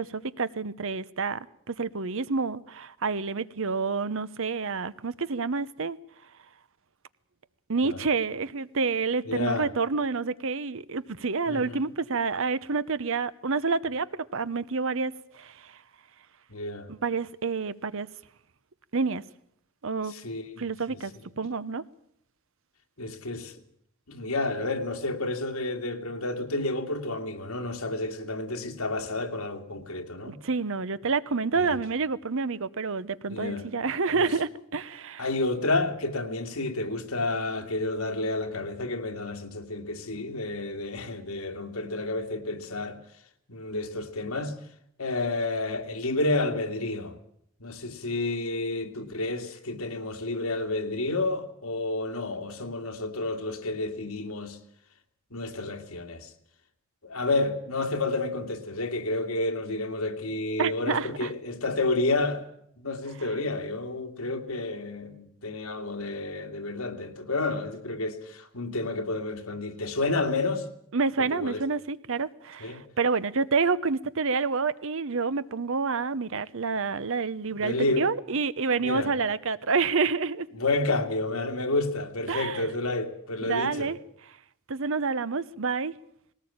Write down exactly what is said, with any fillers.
filosóficas, entre esta, pues el budismo, ahí le metió, no sé, a, ¿cómo es que se llama este? ¿Cuál? Nietzsche, del eterno Ya. retorno de no sé qué, y pues, sí, a lo último pues ha, ha hecho una teoría, una sola teoría, pero ha metido varias, Ya. varias, eh, varias líneas o Sí, sí, filosóficas, sí. supongo, ¿no? Es que es, ya, a ver, no sé, por eso de, de preguntar, tú te llegó por tu amigo, ¿no? No sabes exactamente si está basada con algo concreto, ¿no? Sí, no, yo te la comento, a mí Ya, me llegó por mi amigo, pero de pronto él sí ya. ya. Pues hay otra que también si te gusta aquello darle a la cabeza, que me da la sensación que sí, de, de- de romperte la cabeza y pensar mm, de estos temas, eh, el libre albedrío. No sé si tú crees que tenemos libre albedrío o no, o somos nosotros los que decidimos nuestras acciones. A ver, no hace falta que me contestes, ¿eh? Que creo que nos diremos aquí horas porque esta teoría no sé si es teoría, yo creo que tiene algo de, de verdad dentro. Pero bueno, yo creo que es un tema que podemos expandir. ¿Te suena al menos? Me Porque suena, me igual es... suena así, claro. ¿Sí? Pero bueno, yo te dejo con esta teoría del huevo y yo me pongo a mirar la, la del libre El albedrío libro. y, y venimos a hablar Mira, acá otra vez. buen cambio, me, me gusta. Perfecto, Zulay. Pues lo Dale. dicho. Entonces nos hablamos. Bye.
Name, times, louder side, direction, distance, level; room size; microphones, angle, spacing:
voice 1, 0.0-6.0 7.7-14.1 14.3-15.8 16.9-18.1 18.9-19.2 19.8-20.1 20.6-21.8 30.3-35.3 60.6-61.3 70.9-80.5 82.3-82.6 83.4-84.0 84.7-85.9, right 4 dB, 65° right, 0.9 m, -28 dB
voice 2, 9.3-9.7 11.5-11.8 16.5-16.9 20.1-20.6 20.9-21.0 23.0-23.5 24.1-30.4 31.6-31.7 33.3-33.7 34.1-34.3 35.2-43.0 43.5-44.6 45.0-47.1 47.6-54.6 55.3-56.3 57.0-62.5 62.8-70.7 71.2-71.6 72.6-72.8 77.6-78.1 78.8-79.1 80.5-83.9, left 2 dB, 85° left, 2.4 m, -30 dB
20.0 x 18.5 x 8.8 m
head